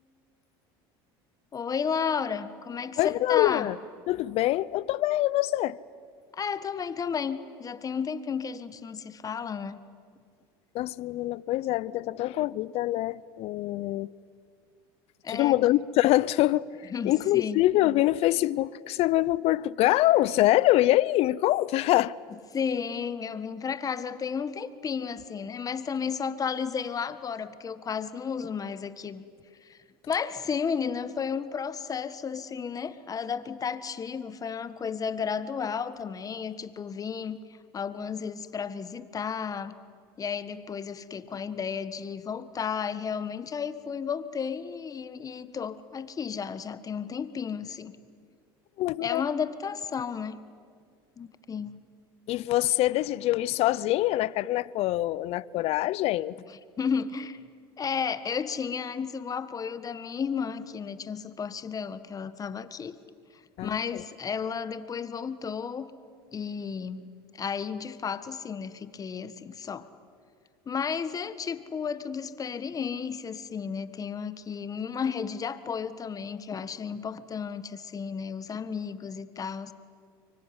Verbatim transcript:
Oi, Laura, como é que Oi, você Bruna, tá? tudo bem? Eu tô bem, e você? Ah, eu também, também. Já tem um tempinho que a gente não se fala, né? Nossa, menina, pois é, a vida tá tão corrida, né? Hum, tudo É, mudando tanto. Inclusive, sim. eu vi no Facebook que você vai para Portugal, sério? E aí, me conta. Sim, eu vim pra cá já tem um tempinho, assim, né? Mas também só atualizei lá agora, porque eu quase não uso mais aqui. Mas sim, menina, foi um processo, assim, né? Adaptativo, foi uma coisa gradual também. Eu, tipo, vim algumas vezes pra visitar, e aí depois eu fiquei com a ideia de voltar, e realmente aí fui, voltei e, e tô aqui já, já tem um tempinho, assim. É uma adaptação, né? Enfim. E você decidiu ir sozinha, na cara e na, co- na coragem? É, eu tinha antes o apoio da minha irmã aqui, né? Tinha o suporte dela, que ela tava aqui. Ai, Mas ela depois voltou e aí de fato sim, né? Fiquei assim só. Mas é tipo, é tudo experiência, assim, né? Tenho aqui uma rede de apoio também, que eu acho importante, assim, né? Os amigos e tal.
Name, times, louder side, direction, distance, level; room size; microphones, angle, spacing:
voice 1, 1.5-3.7 6.3-9.8 15.2-15.5 16.9-17.6 22.5-29.2 29.6-29.8 30.1-37.4 37.7-39.8 40.2-48.0 49.0-50.4 51.2-51.8 56.8-57.4 57.8-63.0 63.6-65.9 66.3-67.0 67.3-69.9 70.6-79.7, left 6 dB, 30° left, 1.6 m, -33 dB
voice 2, 3.0-3.8 4.1-5.8 10.7-14.1 15.3-22.1 48.8-49.2 52.3-56.4 63.6-64.0, left 16 dB, 55° left, 0.7 m, -25 dB
24.5 x 24.0 x 9.7 m
supercardioid pair, 95°, 12 cm